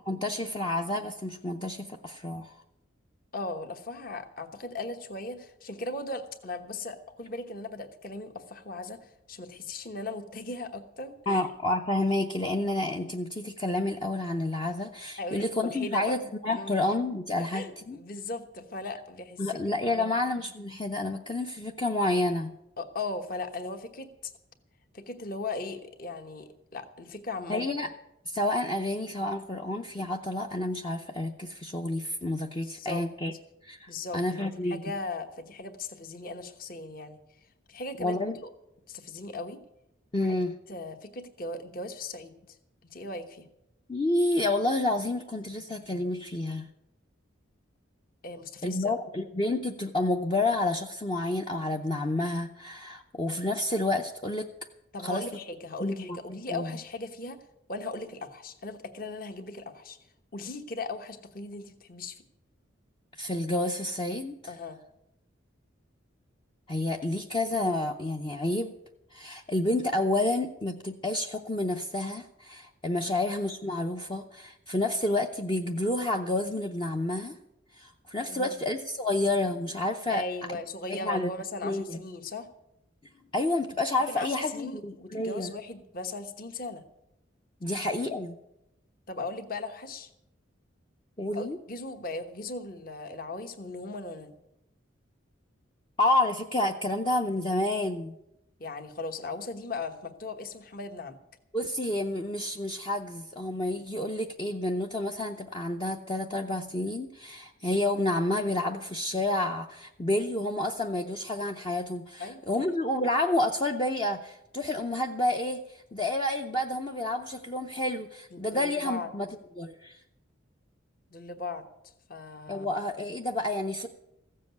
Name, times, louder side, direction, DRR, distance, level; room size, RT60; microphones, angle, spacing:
voice 1, 0.1-2.6 11.3-18.0 19.4-22.5 27.5-27.9 28.3-33.3 33.6-34.8 38.0-38.4 40.1-40.6 43.9-46.7 48.6-54.5 55.0-55.2 55.8-56.7 63.1-64.4 66.7-68.7 69.1-77.4 77.7-80.2 80.9-81.3 81.6-82.0 83.3-85.5 87.6-88.4 91.2-91.6 96.0-98.2 101.5-119.3 119.6-120.0 122.5-123.9, left 2 dB, 25° left, 2 dB, 0.6 m, -29 dB
voice 2, 3.3-11.4 15.2-16.2 16.5-16.7 17.4-19.4 19.9-20.2 22.8-24.3 24.9-27.6 32.6-33.0 33.9-34.2 34.4-37.2 37.7-38.3 38.9-39.6 40.7-42.6 42.9-43.5 48.2-48.9 54.9-57.4 57.7-60.0 60.3-62.2 64.5-64.8 73.1-73.2 78.3-78.6 80.1-82.5 84.1-86.8 87.6-87.8 89.1-90.1 91.3-94.4 98.6-101.2 112.2-112.7 118.3-119.1 121.1-121.6 122.1-122.7, left 3 dB, 45° left, 7 dB, 1.2 m, -38 dB
15.5 x 7.6 x 9.3 m, 0.84 s
head